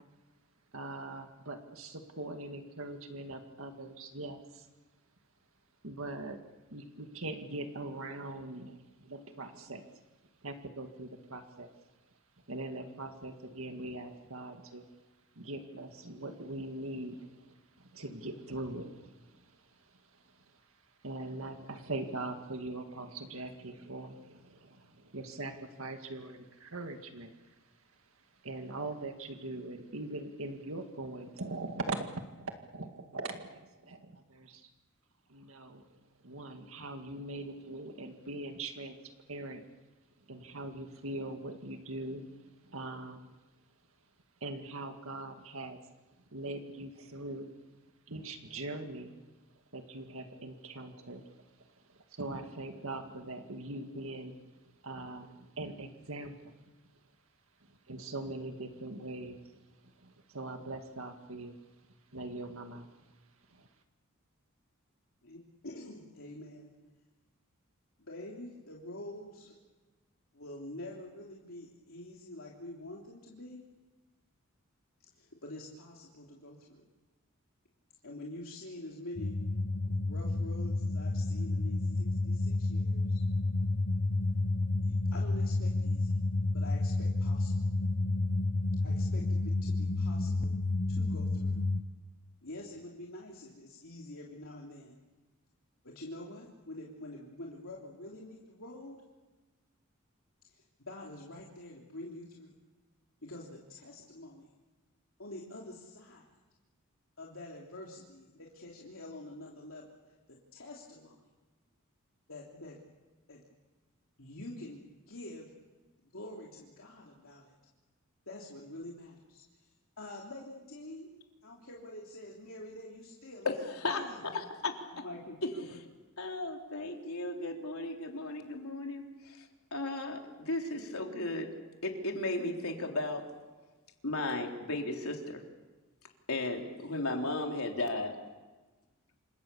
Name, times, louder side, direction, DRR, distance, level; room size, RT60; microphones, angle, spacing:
voice 1, 0.7-4.7 5.8-6.4 6.7-9.8 10.4-11.7 12.5-14.9 15.4-19.5 19.9-20.4 21.0-27.3 28.4-32.1 32.4-34.7 35.3-35.8 36.2-39.0 39.3-39.6 40.3-42.4 42.6-43.4 44.4-45.8 46.3-47.5 48.1-49.2 49.7-54.4 54.8-56.5 57.9-59.5 59.8-61.6 62.1-62.9 63.5-63.7, right 2 dB, 70° right, 5 dB, 2.0 m, -42 dB
voice 2, 65.2-66.7 68.0-69.5 70.3-73.6 75.1-76.9 78.0-79.4 79.9-83.2 84.8-86.1 86.5-87.5 88.8-90.5 90.9-91.6 92.4-95.0 95.8-99.0 100.5-102.5 103.2-104.5 105.2-106.3 107.2-109.9 110.3-111.2 112.3-112.8 113.3-113.4 114.2-115.5 116.1-117.5 118.3-119.7 120.0-123.6 123.9-124.2 124.9-125.6, left 1 dB, 70° left, -2 dB, 3.4 m, -46 dB
sound 1, 79.2-91.8, left 2 dB, 40° left, 1.0 m, -30 dB
voice 3, 123.8-124.7 126.2-131.5 131.8-133.2 134.0-135.4 136.3-138.2, left 2 dB, 90° left, 2 dB, 3.7 m, -35 dB
28.0 x 26.5 x 7.0 m, 1.2 s
head